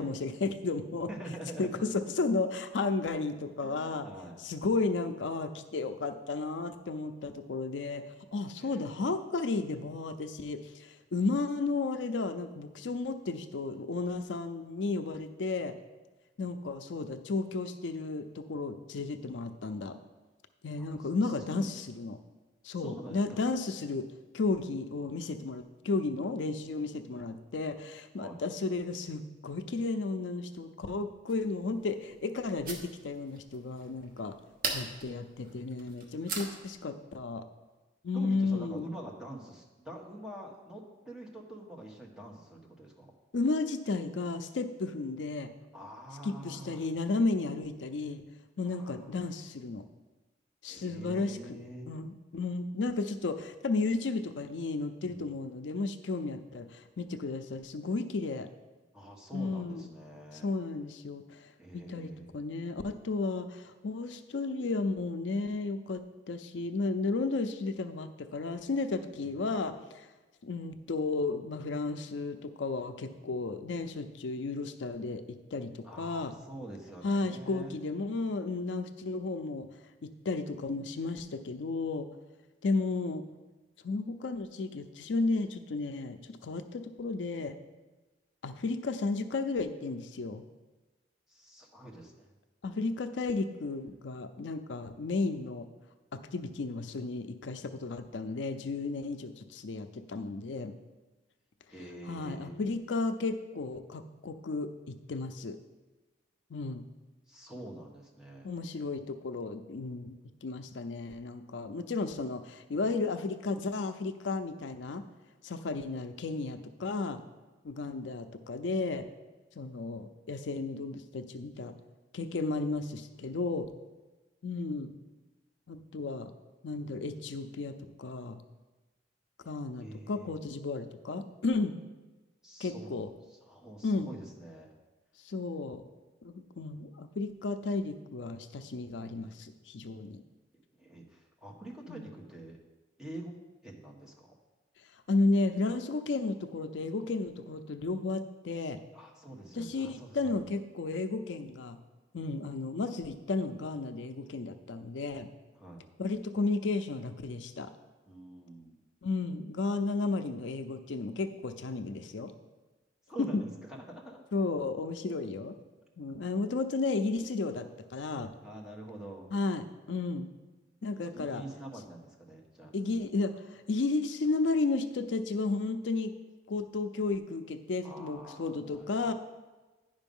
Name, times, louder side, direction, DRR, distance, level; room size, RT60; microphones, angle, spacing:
voice 1, 0.0-1.1 1.6-4.1 4.4-8.0 8.3-15.7 16.4-20.0 20.6-22.2 22.6-24.0 24.3-34.3 34.7-37.4 38.0-38.9 43.3-45.5 46.2-48.2 48.6-49.8 50.6-51.4 51.9-58.5 59.3-59.9 60.4-70.1 70.4-75.2 75.5-76.3 77.0-79.7 80.0-82.1 82.6-83.2 83.8-87.6 88.4-90.4 92.6-95.7 96.1-100.7 102.1-105.6 106.5-106.9 108.4-110.1 110.4-115.0 115.4-117.2 117.6-119.1 119.6-121.7 122.1-123.7 124.4-124.9 125.7-126.3 126.6-128.4 129.5-131.8 132.6-133.1 133.8-134.1 135.2-135.8 136.2-140.2 141.9-142.1 145.1-148.8 149.5-151.8 152.1-155.3 156.0-157.7 159.0-162.3 163.2-163.4 164.3-165.6 166.0-167.7 167.9-168.3 169.3-170.3 170.8-171.4 172.7-176.1 176.5-179.1, left 3 dB, 80° left, 9 dB, 0.5 m, -33 dB
voice 2, 1.1-1.8 3.6-4.4 8.6-9.0 20.8-21.7 22.8-23.4 28.2-28.4 38.1-43.1 45.7-46.9 48.7-49.0 50.7-51.9 55.0-55.4 58.9-60.5 61.6-62.3 69.2-69.5 73.1-73.4 75.8-77.7 91.3-92.3 101.7-102.5 107.3-108.5 129.4-129.5 129.8-130.3 132.4-133.0 133.3-134.7 140.8-142.6 143.0-143.4 143.6-144.3 148.9-150.4 155.5-155.8 158.0-158.8 163.1-164.2 168.4-169.3 171.0-172.7 177.8-179.1, right 1 dB, 5° right, -1 dB, 1.2 m, -46 dB
sound 1, 31.3-36.8, right 3 dB, 50° right, 1.1 m, -41 dB
9.9 x 5.2 x 5.4 m, 1.2 s
head